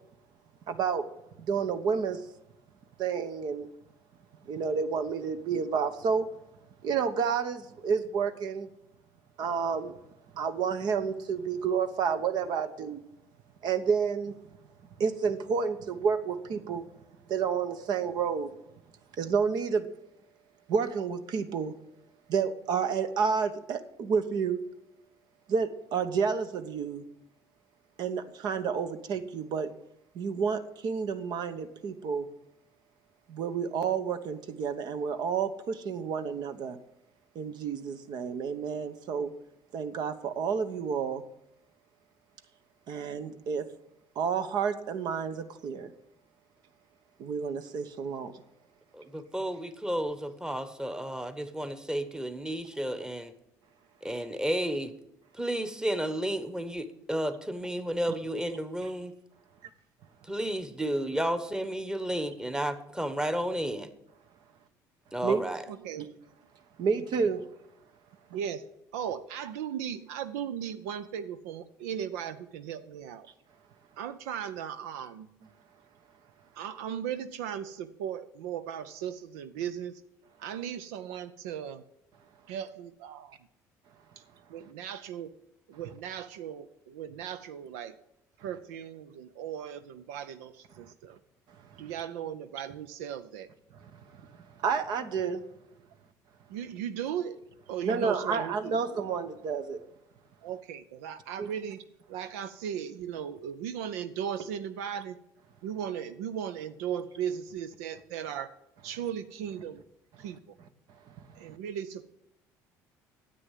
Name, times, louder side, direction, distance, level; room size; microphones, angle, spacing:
voice 1, 0.7-1.1 1.5-2.2 3.0-3.7 4.4-6.3 6.8-8.7 9.4-9.9 10.3-13.0 13.6-14.3 15.0-16.8 17.3-18.5 19.2-19.9 20.7-21.7 22.3-24.6 25.5-27.0 28.0-29.7 30.1-32.3 33.3-36.8 37.3-39.3 39.7-41.2 42.9-43.7 44.1-45.9 47.2-48.3 65.2-65.4 66.0-66.1 66.8-67.5 91.7-91.9 93.7-94.3 94.6-95.4 97.8-99.8 101.4-101.5 111.2-111.6, right 6 dB, 60° right, 1.0 m, -30 dB
voice 2, 48.9-53.4 54.0-54.9 55.3-59.1 60.2-63.9 65.1-65.6, right 1 dB, 10° right, 1.1 m, -32 dB
voice 3, 65.7-66.1 68.3-68.6 68.9-73.3 74.0-75.3 76.6-80.0 80.4-81.8 82.5-83.3 84.5-85.3 85.7-87.9 88.4-91.2 91.8-93.5 96.5-97.4 97.7-98.8 100.4-101.8 102.1-105.2 105.6-108.5 108.8-109.8 110.2-110.5 111.4-112.0, right 9 dB, 90° right, 0.5 m, -37 dB
9.7 x 8.3 x 7.4 m
supercardioid pair, 80°, 8 cm